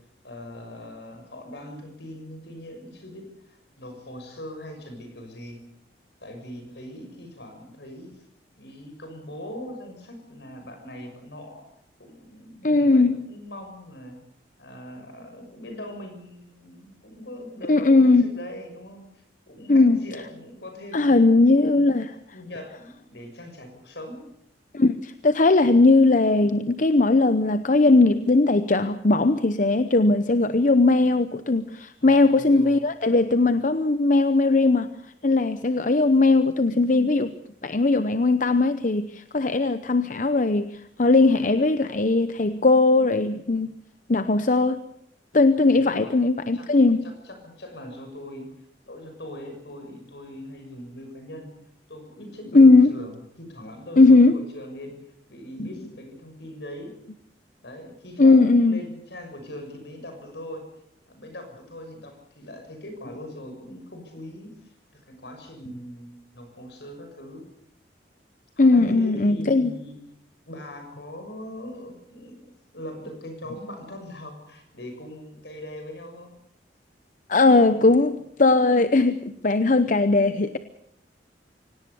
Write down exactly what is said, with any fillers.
ờ, họ đăng thông tin, tuy nhiên cũng chưa biết nộp hồ sơ hay chuẩn bị kiểu gì. Tại vì thấy thi thoảng thấy ý công bố danh sách là bạn này bạn nọ, cũng Ừ, vì vậy cũng mong là à, biết đâu mình cũng có được ừ, vào ừ, cái danh sách đấy đúng không, cũng ừ. hãnh diện, cũng có thêm Hình như là thu nhập để trang trải cuộc sống. ừ. Tôi thấy là hình như là những cái mỗi lần là có doanh nghiệp đến tài trợ học bổng thì sẽ trường mình sẽ gửi vô mail của từng mail của sinh viên á, tại vì tụi mình có mail mail riêng mà, nên là sẽ gửi vô mail của từng sinh viên. Ví dụ bạn ví dụ bạn quan tâm ấy thì có thể là tham khảo rồi họ liên hệ với lại thầy cô rồi ừ, nộp hồ sơ. Tôi tôi nghĩ vậy, tôi nghĩ vậy chắc có gì. chắc chắc chắc là do tôi, lỗi do tôi ấy, tôi tôi hay dùng mail cá nhân, tôi cũng ít check Ừ, mail của trường, thi thoảng lắm tôi ừ, mới mở mail của trường lên bị miss mấy cái thông tin đấy. Đấy, thi ừ, thoảng ừ, lên trang của trường thì mới đọc được thôi, mới đọc được thôi, thì đọc thì đã thấy kết quả luôn rồi, cũng không chú ý được cái quá trình nộp hồ sơ các thứ. ừ, À, ừ, thế ừ. thì Cái bà có lập được cái nhóm bạn thân nào để cùng cày đề với nhau không? ờ cũng tôi bạn hơn cài đề thì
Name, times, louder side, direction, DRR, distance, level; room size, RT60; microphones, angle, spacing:
voice 1, 0.2-5.6 6.2-8.2 8.6-11.6 12.0-14.2 14.6-19.0 19.4-21.9 22.3-24.2 32.0-32.7 45.7-46.2 46.5-48.5 48.9-51.5 51.9-55.0 55.3-56.9 57.6-60.6 61.1-64.5 64.9-67.4 68.6-70.0 70.5-76.4, left 1 dB, 70° left, 5 dB, 6.5 m, -41 dB
voice 2, 12.6-13.2 17.7-18.3 19.7-20.0 20.9-22.1 24.7-34.9 35.2-37.3 37.6-43.8 44.1-44.8 45.3-47.0 52.5-52.9 54.0-54.4 55.6-55.7 58.2-58.8 68.6-69.7 77.3-80.6, left 3 dB, 45° left, 11 dB, 0.8 m, -19 dB
25.5 x 17.5 x 6.9 m, 0.72 s
head